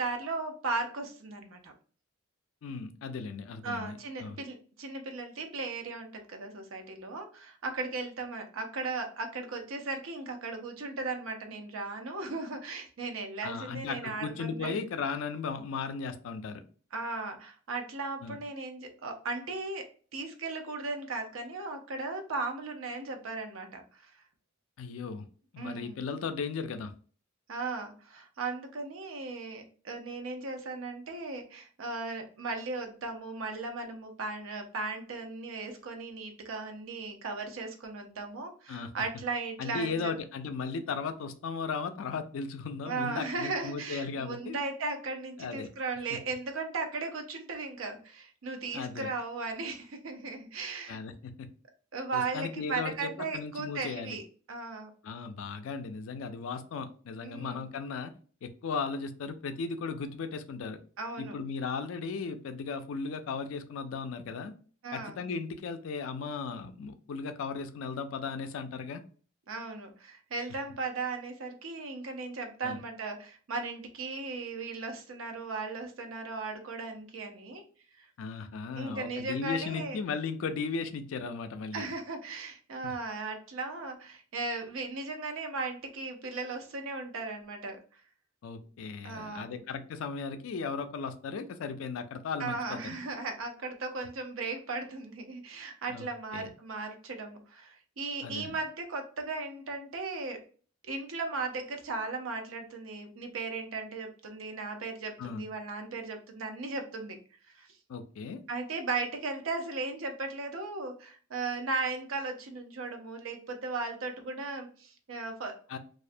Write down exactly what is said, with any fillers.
దారిలో పార్కొస్తుందనమాట. హ్మ్. అదేలెండి. ఆ! అర్థమైంది. చిన్న ఆ! పిల్ చిన్న పిల్లలది ప్లే ఏరియా ఉంటది కదా సొసైటీలో. అక్కడికెళ్తాం. అక్కడ అక్కడికొచ్చేసరికి ఇంక అక్కడ కూర్చుంటదనమాట. నేను రాను. ఆ! నేనెళ్ళాల్సిందే. అంటే నేను అక్కడ ఆడమంటే కూర్చుండిపోయి ఇక రానని బ మారం చేస్తా ఉంటారు. ఆ! అట్లా ఆ! అప్పుడు నేనేం జే ఆహ్, అంటే తీసుకెళ్ళకూడదని కాదు కానీ, అక్కడ పాములున్నాయని చెప్పారనమాట. అయ్యో! మరి హ్మ్. పిల్లలతో డేంజర్ కదా! ఆ! అందుకని ఆహ్, నేనేం చేశానంటే ఆహ్, మళ్ళీ వద్దాము. మళ్ళా మనము ప్యాన్ ప్యాంట్ అన్నీ వేసుకొని నీట్‌గా అన్నీ కవర్ చేసుకొనొద్దాము. ఆ! అట్లా ఇట్లా అంటే అని ఏదో ఒకటి చెప్ అంటే మళ్ళీ తర్వాత వస్తామో రామో తర్వాత తెలుసుకుందాం. ఆ! ముందు అక్కడి నుంచి మూవ్ చేయాలి కాబట్టి ముందయితే అక్కడి నుంచి అదే. తీసుకురావాలి. ఎందుకంటే అక్కడే కూర్చుంటదింక. నువ్వు అదే. తీసుకురావు అని. అదే. ప్రస్తుతానికి వాళ్ళకి ఏదో ఒకటి చెప్పి మనకన్నా అక్కడి నుంచి ఎక్కువ మూవ్ చేయాలి. తెలివి. ఆ! ఆ! బాగా అండి. నిజంగా అది వాస్తవం. నిజంగా మనం హ్మ్. కన్నా ఎక్కువ ఆలోచిస్తారు. ప్రతీది కూడా గుర్తుపెట్టేసుకుంటారు. అవును. ఇప్పుడు మీరు ఆల్రెడీ పెద్దగా ఫుల్‌గా కవర్ చేసుకొని వద్దాం అన్నారు కదా! ఆ! ఖచ్చితంగా ఇంటికెళ్తే అమ్మ ఫుల్‌గా కవర్ చేసుకొని ఎళ్దాం పదా అనేసి అంటారుగా? అవును. "ఎళ్దాం పదా" అనేసరికి ఇంక నేను చెప్తా ఆ! అనమాట. మన ఇంటికి వీళ్ళొస్తున్నారు, వాళ్ళొస్తున్నారు ఆడుకోవడానికి అని. ఆహా! ఇంక ఒక నిజంగానే డీవియేషన్ ఇచ్చి మళ్ళీ ఇంకో డీవియేషన్ ఇచ్చారన్నమాట మళ్ళీ. ఆ! అట్లా ఆహ్, వి నిజంగానే మా ఇంటికి పిల్లలొస్తూనే ఉంటారనమాట. ఓకే. ఆ! అదే కరెక్ట్ సమయానికి ఎవరో ఒకళ్ళొస్తారు. ఇక సరిపోయింది. అక్కడితో ఆళ్ళు ఆ! మర్చిపోతారు. అక్కడితో కొంచెం బ్రేక్ పడుతుంది. అట్లా ఓకే. మార్ మార్చడము. ఈ ఈ అదేనండి. మధ్య కొత్తగా ఏంటంటే, ఇంట్లో మా దగ్గర చాలా మాట్లాడుతుంది. నీ పేరేంటంటే చెప్తుంది. నా పేరు ఆ! చెప్తుంది. వాళ్ళ నాన్న పేరు చెప్తుంది. అన్నీ చెప్తుంది. ఓకే. అయితే బయటికెళ్తే అసలేం చెప్పట్లేదు. ఆహ్, నా ఎనకాలొచ్చి నుంచోవడము, లేకపోతే వాళ్ళతోటి కూడా ఆహ్, ఫ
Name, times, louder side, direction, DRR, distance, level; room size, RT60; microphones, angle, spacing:
voice 1, 0.0-1.7 3.6-14.8 16.9-24.1 25.6-26.0 27.5-40.1 42.8-51.0 51.9-54.2 54.5-54.9 57.2-57.6 61.0-61.4 64.8-65.2 69.5-77.6 78.0-78.1 78.8-80.0 81.7-87.8 89.0-89.6 92.4-100.4 100.9-107.2 107.5-107.7 108.5-115.6, right 3 dB, 75° right, 5 dB, 0.5 m, -37 dB
voice 2, 2.6-4.4 13.4-16.6 18.2-18.4 24.8-25.2 25.5-26.9 38.7-38.9 39.6-44.6 45.4-45.7 48.7-49.1 50.9-51.5 52.1-54.2 55.0-58.1 58.4-60.8 61.2-64.5 64.9-69.0 72.6-72.8 78.2-81.9 82.8-82.9 88.4-93.0 95.9-96.1 96.3-96.5 98.2-98.6 105.2-105.5 107.9-108.4 115.7-115.8, left 5 dB, 75° left, 9 dB, 0.3 m, -36 dB
2.4 x 2.1 x 2.5 m, 0.41 s
head